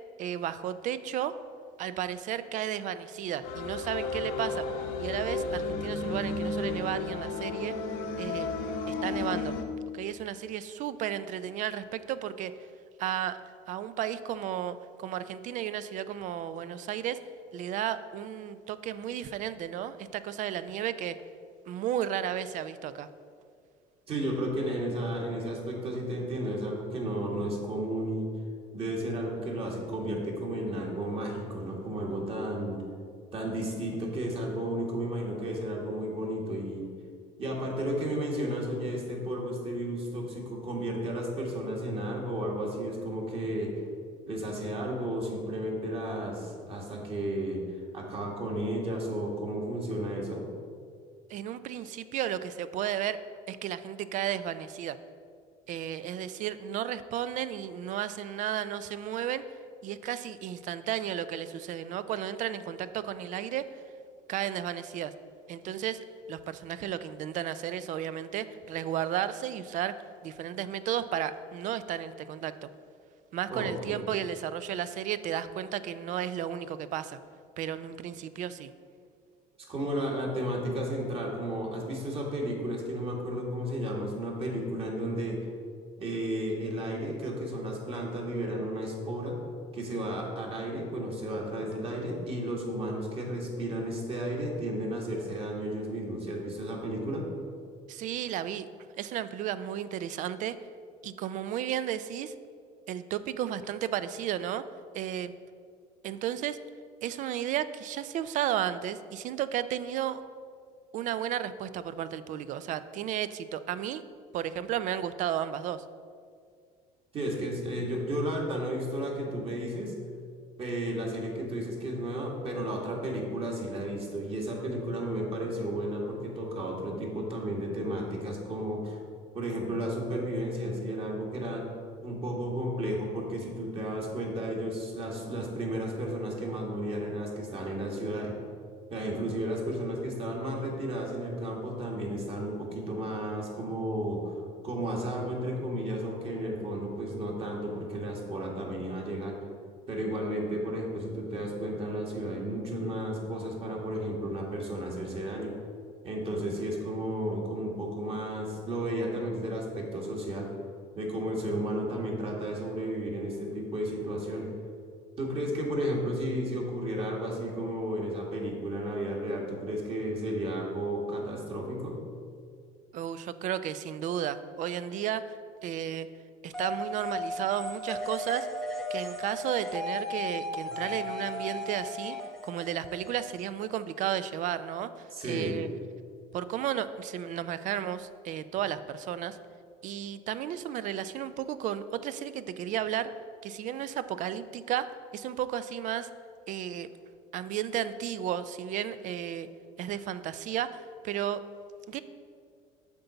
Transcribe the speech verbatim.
eh, bajo techo, al parecer cae desvanecida y no saben qué le pasa. Y a la vez Argentina es un lugar en que no suele nevar y en la serie eh, está nevando. ¿Okay? Es una serie súper entretenida al respecto porque a, a un país como, como Argentina y una ciudad como Buenos Aires le da un toque muy diferente, ¿no? Esta cosa de la nieve que muy rara vez se ha visto acá. Sí, yo creo que en, esa, en ese aspecto sí te entiendo, es algo que no, no es común y debe ser algo que lo hace, convierte como en algo mágico, ¿no? Como algo tan, tan distinto que es algo único, me imagino que debe ser algo muy bonito y, y aparte de lo que me mencionas, oye, este polvo, este virus tóxico convierte a las personas en algo o algo así, es como que les hace algo o simplemente las, hasta que acaba con ellas o cómo funciona eso. En un principio lo que se puede ver es que la gente cae desvanecida. Eh, es decir, no responden y no hacen nada, no se mueven y es casi instantáneo lo que les sucede, ¿no? Cuando entran en contacto con el aire, caen desvanecidas. Entonces, los personajes lo que intentan hacer es obviamente resguardarse y usar diferentes métodos para no estar en este contacto. Más con el tiempo y el desarrollo de la serie te das cuenta que no es lo único que pasa, pero en un principio sí. Es como la, la temática central, como has visto esa película, es que no me acuerdo cómo se llama, es una película en donde eh, el aire, creo que son las plantas, liberan una espora que se va al aire, bueno, se va a través del aire y los humanos que respiran este aire tienden a hacerse daño ellos mismos. ¿Sí has visto esa película? Sí, la vi. Es una película muy interesante y como muy bien decís, el tópico es bastante parecido, ¿no? Eh, entonces... Es una idea que ya se ha usado antes y siento que ha tenido una buena respuesta por parte del público. O sea, tiene éxito. A mí, por ejemplo, me han gustado ambas dos. Sí, es que es, eh, yo, yo la verdad no he visto la que tú me dices, eh, la serie que tú dices que es nueva, pero la otra película sí la he visto. Y esa película me pareció buena porque tocaba otro tipo también de temáticas como, por ejemplo, la supervivencia. Sí, era algo que era un poco complejo porque si tú te das cuenta ellos las, las primeras personas que más morían eran las que estaban en la ciudad, ya, inclusive las personas que estaban más retiradas en el campo también estaban un poquito más como, como a salvo entre comillas, aunque en el fondo pues no tanto porque la espora también iba a llegar, pero igualmente por ejemplo si tú te das cuenta en la ciudad hay muchas más cosas para por ejemplo una persona hacerse daño, entonces sí es como, como un poco más, lo veía también desde el aspecto social de cómo el ser humano también trata de sobrevivir en este tipo de situación. ¿Tú crees que, por ejemplo, si, si ocurriera algo así como en esa película en la vida real, ¿tú crees que sería algo catastrófico? Oh, yo creo que sin duda. Hoy en día eh, está muy normalizado muchas cosas que en caso de tener que, que entrar en un ambiente así, como el de las películas, sería muy complicado de llevar, ¿no? Sí. Eh, por cómo no, nos manejamos eh, todas las personas. Y también eso me relaciona un poco con otra serie que te quería hablar, que si bien no es apocalíptica, es un poco así más eh, ambiente antiguo, si bien eh, es de fantasía, pero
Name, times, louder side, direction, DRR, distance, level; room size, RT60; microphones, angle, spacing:
voice 1, 0.2-1.3 1.8-4.7 5.0-7.7 8.2-8.5 8.9-9.6 9.9-12.5 13.0-13.4 13.7-17.2 17.5-21.2 21.7-23.1 51.3-53.2 53.5-55.0 55.7-59.4 59.8-63.8 64.3-65.1 65.5-69.9 70.2-72.7 73.3-77.2 77.6-78.7 97.9-98.7 99.0-100.6 101.0-102.3 102.9-104.6 104.9-105.3 106.0-106.6 107.0-110.2 110.9-114.0 114.3-115.8 172.9-175.3 175.6-176.1 176.4-178.5 178.9-182.2 182.4-185.7 186.3-189.4 189.8-193.1 193.4-196.1 196.5-196.9 197.3-199.5 199.8-201.4 201.9-202.0, right 10 dB, 55° right, 14 dB, 0.4 m, -33 dB
sound 1, 3.4-9.6, left 3 dB, 70° left, 0.9 m, -33 dB
voice 2, 24.1-28.3 28.7-32.8 33.3-36.9 37.4-43.7 44.2-50.5 73.5-74.0 79.7-85.4 86.0-89.4 89.7-97.2 117.1-119.9 120.6-129.0 129.3-131.7 132.0-138.3 138.9-149.3 149.9-155.5 156.0-160.5 160.9-164.5 165.2-172.0 185.1-185.6, right 1 dB, 35° right, -1 dB, 1.8 m, -33 dB
sound 2, 176.5-184.0, left 2 dB, 5° left, 0.6 m, -36 dB
8.0 x 4.0 x 6.8 m, 2.2 s
cardioid pair, 125°, 16 cm